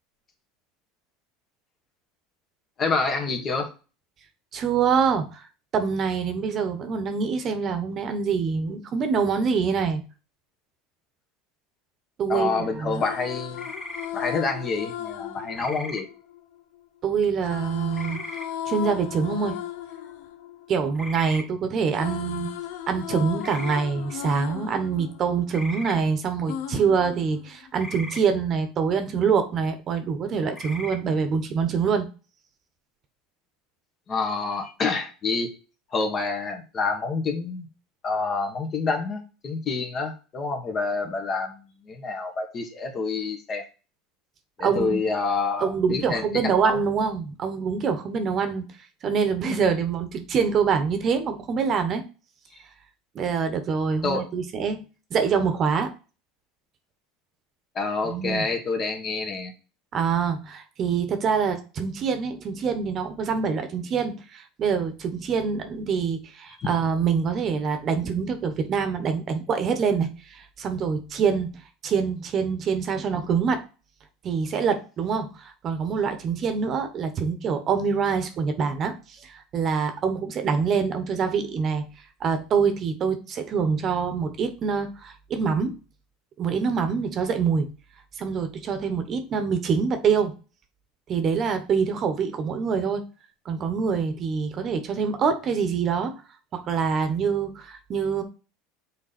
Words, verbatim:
Ê bà ơi, ăn gì chưa? Chưa, tầm này đến bây giờ vẫn còn đang nghĩ xem là hôm nay ăn gì, không biết nấu món gì thế này. Tôi Ờ, Bình thường bà hay bà hay thích ăn gì hay là bà hay nấu món gì? tôi là chuyên gia về trứng ông ơi. Kiểu một ngày tôi có thể ăn ăn trứng cả ngày, sáng ăn mì tôm trứng này, xong rồi trưa thì ăn trứng chiên này, tối ăn trứng luộc này, ôi đủ các thể loại trứng luôn, bảy bảy bốn chín món trứng luôn. Ờ, gì thường mà làm món trứng ờ, món trứng đánh á, trứng chiên á, đúng không? Thì bà bà làm như thế nào? Bà chia sẻ tôi xem để Ông tôi ờ, ông đúng biết kiểu thêm không biết cái cách nấu ăn nấu. đúng không? Ông đúng kiểu không biết nấu ăn, cho nên là bây giờ đến món trứng chiên cơ bản như thế mà cũng không biết làm đấy. Bây giờ được rồi, hôm nay Tôi tôi sẽ dạy cho một khóa. ờ, ok, Ừ. tôi đang nghe nè. À, thì thật ra là trứng chiên ấy, trứng chiên thì nó cũng có dăm bảy loại trứng chiên. Bây giờ trứng chiên thì ờ, mình có thể là đánh trứng theo kiểu Việt Nam, mà đánh đánh quậy hết lên này, xong rồi chiên chiên chiên chiên sao cho nó cứng mặt thì sẽ lật đúng không? Còn có một loại trứng chiên nữa là trứng kiểu omurice của Nhật Bản á, là ông cũng sẽ đánh lên, ông cho gia vị này. À, tôi thì tôi sẽ thường cho một ít ờ, ít mắm, một ít nước mắm để cho dậy mùi, xong rồi tôi cho thêm một ít ờ, mì chính và tiêu. Thì đấy là tùy theo khẩu vị của mỗi người thôi. Còn có người thì có thể cho thêm ớt hay gì gì đó, hoặc là như như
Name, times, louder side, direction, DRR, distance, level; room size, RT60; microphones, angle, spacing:
voice 1, 2.8-3.7 12.3-13.7 14.1-16.1 34.1-35.5 35.9-37.7 38.0-41.6 41.9-43.6 44.6-46.8 54.0-54.3 57.7-59.5 66.6-66.8, left 4 dB, 35° left, 3 dB, 1.6 m, -27 dB
voice 2, 4.5-5.4 5.7-10.0 12.2-13.0 17.0-18.2 18.7-19.6 20.7-22.5 22.9-32.1 44.6-45.0 45.6-48.6 49.0-52.0 53.1-54.8 55.1-55.9 58.0-58.5 59.9-71.5 71.8-73.6 74.2-81.8 82.2-85.8 86.4-87.7 88.2-90.3 91.1-93.0 93.4-96.1 96.5-98.2, right 6 dB, 40° right, 7 dB, 1.1 m, -25 dB
sound 1, 12.7-16.8 17.4-21.5 21.7-26.0 26.5-27.9, left 11 dB, 75° left, 0.7 m, -37 dB
sound 2, 13.5-14.1 15.5-16.0 17.9-18.5 20.9-21.4 23.4-23.8 25.5-26.0 27.8-28.2 30.5-31.0, left 1 dB, 10° left, 1.4 m, -37 dB
6.3 x 3.8 x 4.3 m, 0.34 s
supercardioid pair, 105°, 0 cm